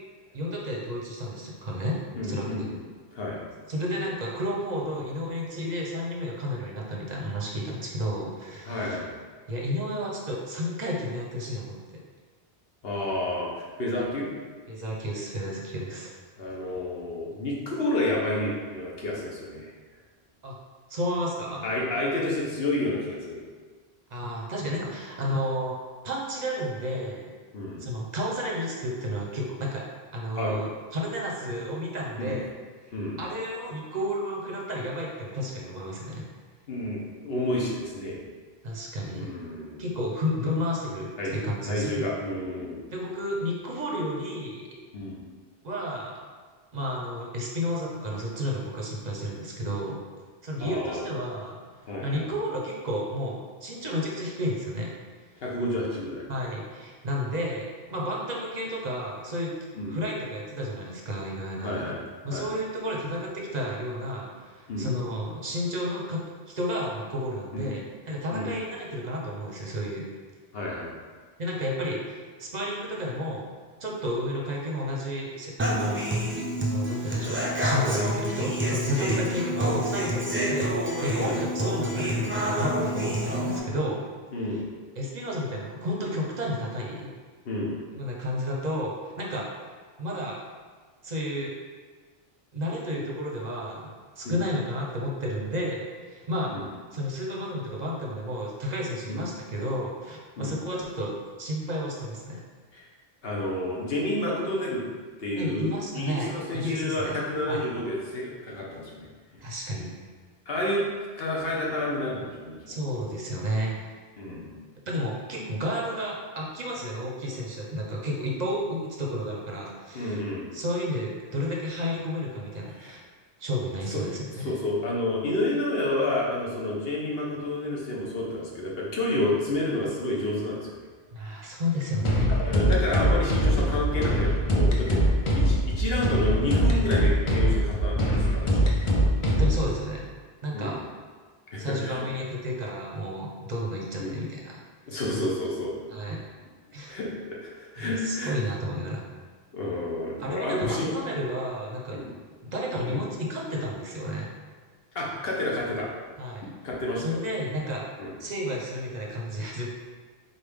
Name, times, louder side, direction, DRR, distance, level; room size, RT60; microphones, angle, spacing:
voice 1, 0.3-2.5 3.7-9.0 9.5-12.0 14.7-16.1 20.4-20.6 20.9-21.6 24.1-25.8 26.0-27.3 27.8-29.8 30.1-30.7 30.9-32.5 33.2-36.3 38.6-39.3 39.8-42.0 42.9-44.7 45.6-46.1 46.7-50.0 50.4-51.5 52.0-54.9 56.3-59.5 59.9-61.8 62.2-70.0 71.4-73.5 73.8-76.0 76.6-84.1 85.0-87.1 87.9-89.5 90.0-90.4 91.0-91.5 92.5-102.4 105.3-106.3 106.5-107.2 107.5-107.6 109.4-109.9 112.7-113.8 114.9-120.2 120.5-123.0 123.4-124.5 131.1-132.4 138.5-138.7 139.2-140.0 140.4-140.8 141.6-144.6 145.9-146.2 146.7-147.0 147.8-149.0 150.2-152.0 152.4-154.3 156.2-156.5 157.0-157.8 158.2-159.7, equal, 45° right, -2 dB, 0.7 m, -32 dB
voice 2, 2.1-2.8 3.1-3.4 8.7-9.1 12.8-14.3 16.4-19.7 21.6-23.5 27.5-27.9 30.4-30.6 32.2-32.4 32.9-33.2 36.7-38.2 39.2-39.8 41.2-41.4 41.6-42.8 44.9-45.2 50.6-51.0 51.9-52.3 55.4-56.2 59.7-60.0 61.6-62.0 62.3-62.5 64.7-64.9 67.5-67.7 68.3-68.5 70.5-70.9 75.6-75.9 79.0-79.3 81.2-81.4 84.3-84.7 87.4-87.8 94.2-94.4 96.5-96.6 99.1-99.2 100.4-100.5 102.7-102.9 103.2-104.8 105.2-109.1 109.3-109.4 110.5-110.8 111.2-112.8 114.2-114.5 119.9-120.5 122.8-123.0 123.9-124.0 124.4-130.9 132.5-138.7 140.5-140.8 141.5-142.1 144.0-144.1 144.9-145.7 146.9-148.3 149.5-150.9 151.9-152.1 152.9-153.0 154.9-155.9 156.6-157.2 158.0-158.1, left 1 dB, 65° left, -4 dB, 1.1 m, -30 dB
Human voice / Acoustic guitar, 75.6-83.6, equal, 20° right, 0.3 m, -28 dB
sound 1, 132.0-139.7, equal, 40° left, 0.4 m, -23 dB
4.0 x 3.3 x 3.5 m, 1.5 s
omnidirectional pair, 1.1 m